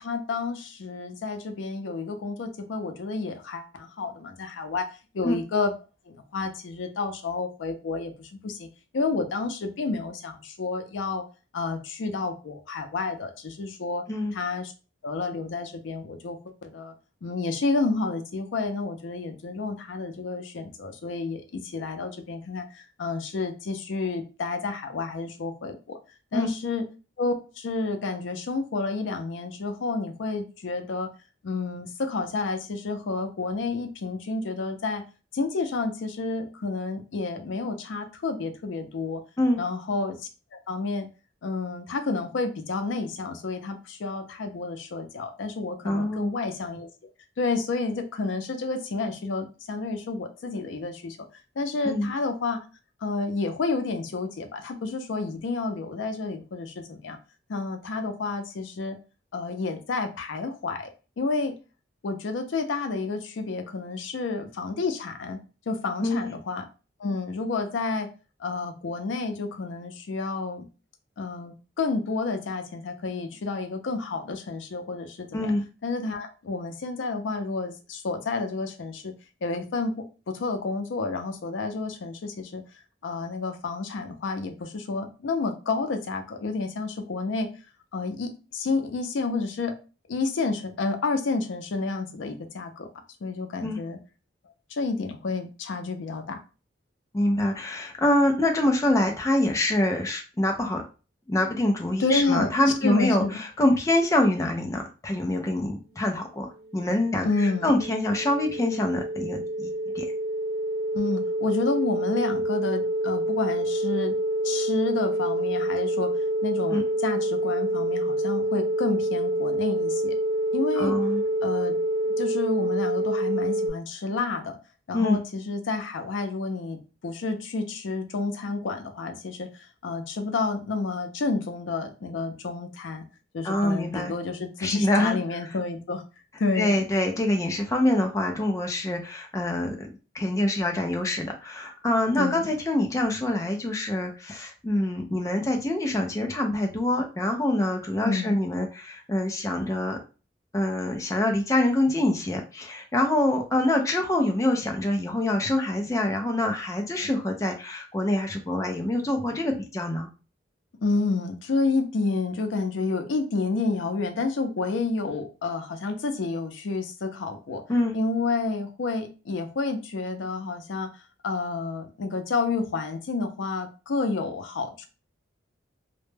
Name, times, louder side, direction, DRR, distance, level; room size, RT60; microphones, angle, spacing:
voice 1, 0.0-4.9 5.1-5.7 6.1-8.7 8.9-11.2 11.5-14.0 14.3-14.7 15.0-16.9 17.2-26.0 26.3-26.9 27.2-31.1 31.4-35.0 35.3-39.2 39.6-40.2 40.5-41.1 41.4-46.9 47.4-51.2 51.6-52.6 53.0-57.2 57.5-59.0 59.3-61.5 62.0-65.4 65.7-66.6 67.0-68.1 68.4-70.6 71.2-75.5 75.8-79.1 79.4-82.6 83.0-87.5 87.9-89.8 90.1-92.9 93.2-94.0 94.7-96.4 102.0-102.5 102.8-103.3 107.2-107.7 110.9-114.1 114.4-116.1 116.4-120.2 120.5-121.0 121.4-121.7 122.2-124.6 124.9-129.5 129.8-133.0 133.3-136.0 136.4-136.8 142.2-142.4 148.0-148.3 160.8-167.6 167.9-170.9 171.2-174.9, left 3 dB, 80° left, 6 dB, 0.4 m, -30 dB
voice 2, 45.8-46.3 51.8-52.1 66.0-66.3 75.3-75.6 93.6-93.8 97.1-100.8 101.3-106.5 106.7-109.7 109.9-110.1 116.7-116.8 120.8-121.2 124.9-125.2 133.4-134.1 134.6-135.4 136.5-139.9 140.1-150.0 150.5-160.1 167.7-168.0, left 1 dB, 15° left, 2 dB, 0.3 m, -25 dB
sound 1, 106.7-123.7, right 1 dB, 55° right, 0.4 m, -27 dB
2.1 x 2.1 x 3.1 m, 0.33 s
head